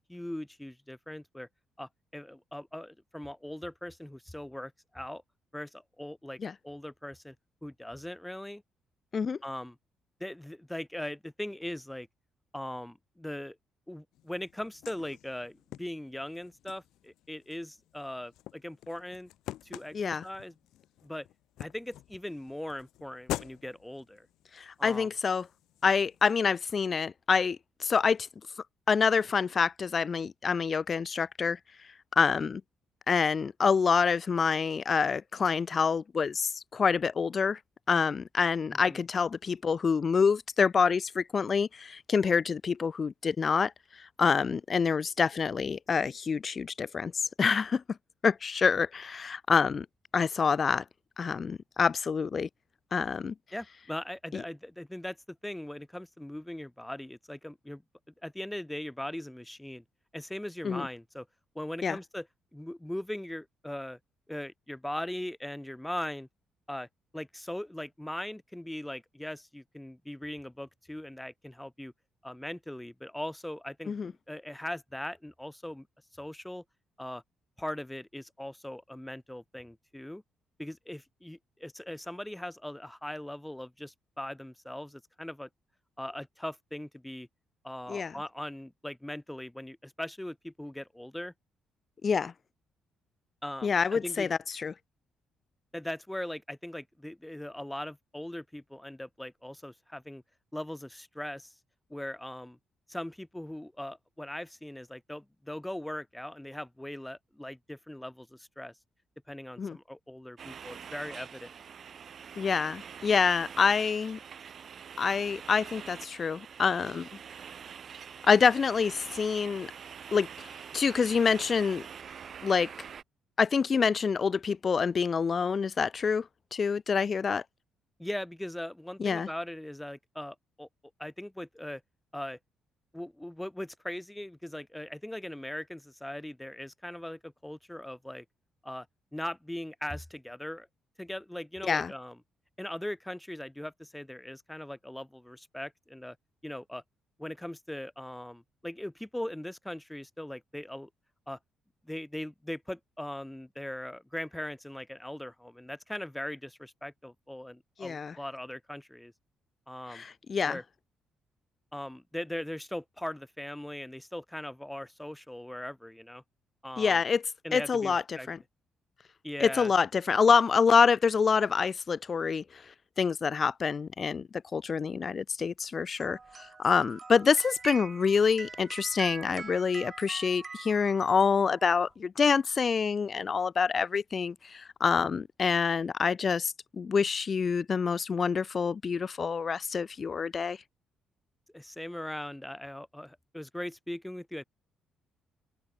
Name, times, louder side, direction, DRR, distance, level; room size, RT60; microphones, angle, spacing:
voice 1, 0.1-1.5 1.8-5.2 5.5-7.3 7.6-8.6 9.4-9.7 10.2-12.1 12.5-13.6 13.9-19.3 19.6-20.5 21.0-21.3 21.6-24.3 24.8-25.1 38.7-39.0 53.5-57.8 58.2-59.8 60.1-61.2 61.5-62.3 62.5-64.0 64.3-66.3 66.7-66.9 67.1-71.9 72.2-75.9 76.2-76.6 77.0-77.2 77.6-80.2 80.6-85.5 86.0-87.3 87.6-91.3 93.4-94.3 95.7-100.2 100.5-101.5 101.9-102.6 102.9-108.7 109.3-111.5 128.0-130.7 131.0-131.8 132.1-132.4 132.9-138.2 138.6-138.8 139.1-140.7 141.0-142.2 142.6-146.1 146.4-146.8 147.2-150.9 151.3-151.4 151.8-159.1 159.7-160.0 160.5-160.6 161.7-166.2 166.6-167.0 167.4-168.3 169.2-169.7 191.5-194.4, left 1 dB, 5° left, 3.5 m, -40 dB
sound 1, 14.1-26.5, left 14 dB, 85° left, 3.3 m, -46 dB
voice 2, 24.5-25.5 25.8-28.3 28.9-31.6 32.1-32.6 33.1-37.6 37.9-43.7 44.2-48.0 48.2-49.8 50.1-50.8 51.2-52.5 52.9-53.3 54.3-54.4 60.6-60.9 61.8-62.0 73.9-74.1 87.9-88.1 92.0-92.3 93.6-94.7 109.6-109.8 112.4-114.2 115.0-117.1 118.2-119.7 120.1-120.5 120.7-121.8 122.4-122.7 123.4-127.4 129.0-129.3 141.7-141.9 157.8-158.1 159.9-160.6 166.8-167.2 167.5-168.4 169.4-172.6 173.0-190.6, left 5 dB, 40° left, 1.3 m, -27 dB
sound 2, 110.4-123.0, right 7 dB, 50° right, 2.4 m, -45 dB
sound 3, 176.0-181.8, right 4 dB, 30° right, 6.7 m, -43 dB
open air
cardioid pair, 90°, 0 cm